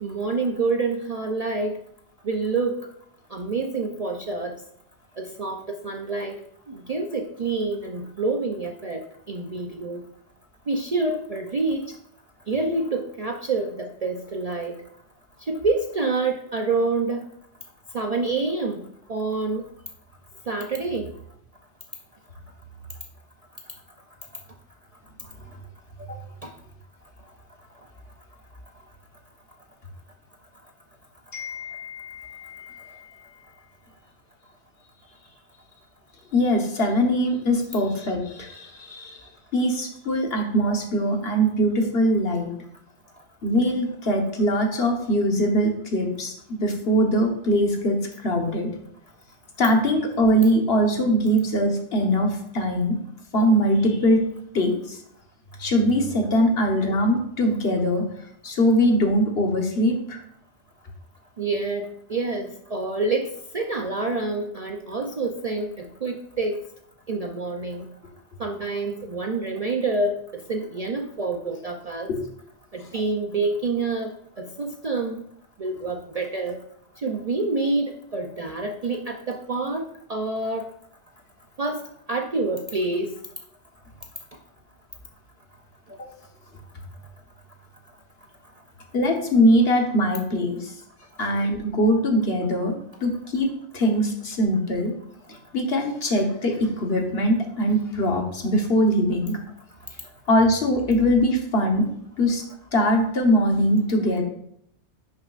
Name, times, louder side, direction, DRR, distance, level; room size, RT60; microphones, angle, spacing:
voice 1, 0.0-1.7 2.2-2.8 3.3-4.6 5.2-10.1 10.7-12.0 12.5-14.8 15.4-17.3 17.9-19.7 20.5-21.1 26.4-26.5 61.4-66.6 67.1-67.9 68.4-72.1 72.7-74.1 74.4-75.3 75.6-76.6 77.0-80.7 81.6-81.8 82.1-83.2, right 3 dB, 45° right, 3 dB, 0.5 m, -27 dB
voice 2, 31.3-33.0 36.3-39.2 39.5-42.5 43.4-48.7 49.6-53.0 53.3-54.2 54.5-55.0 55.6-58.0 58.4-60.2 72.1-72.2 88.9-90.7 91.2-93.5 93.7-94.9 95.5-99.4 100.3-101.9 102.2-102.4 102.7-104.2, equal, 60° left, 3 dB, 1.4 m, -22 dB
10.5 x 6.5 x 2.4 m, 0.72 s
omnidirectional pair, 1.2 m